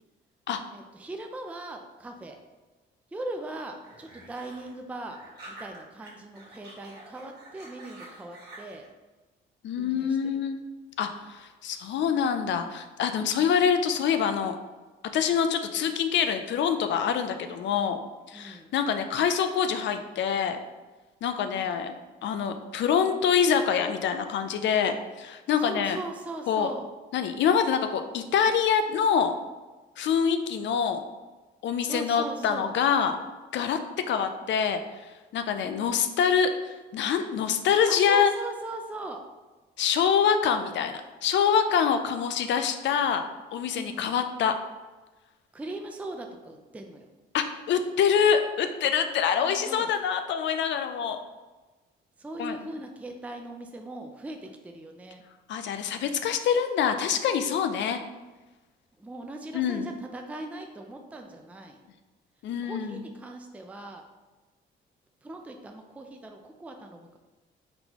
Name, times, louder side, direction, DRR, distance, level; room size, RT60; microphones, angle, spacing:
voice 1, 0.7-2.4 3.1-5.2 5.5-8.9 9.8-10.4 18.3-18.7 21.6-21.9 25.5-26.8 31.8-32.8 37.9-39.2 43.7-44.1 45.5-47.1 49.4-49.9 52.2-55.2 59.0-61.8 62.6-64.0 65.2-67.2, right 2 dB, 5° right, 3 dB, 0.4 m, -40 dB
sound 1, 3.8-6.1 6.3-8.9, right 1 dB, 55° right, 1.5 m, -48 dB
voice 2, 9.6-10.6 11.0-14.6 15.1-18.0 18.3-20.6 21.2-21.9 22.2-26.0 26.5-26.7 27.1-29.3 30.0-31.0 31.6-33.2 33.5-33.8 34.1-38.3 39.8-43.2 43.5-44.5 47.3-51.2 52.4-52.6 55.5-58.0 59.5-59.9 62.4-63.0, left 7 dB, 65° left, 8 dB, 0.4 m, -25 dB
3.9 x 3.6 x 2.9 m, 1.2 s
cardioid pair, 90°, 20 cm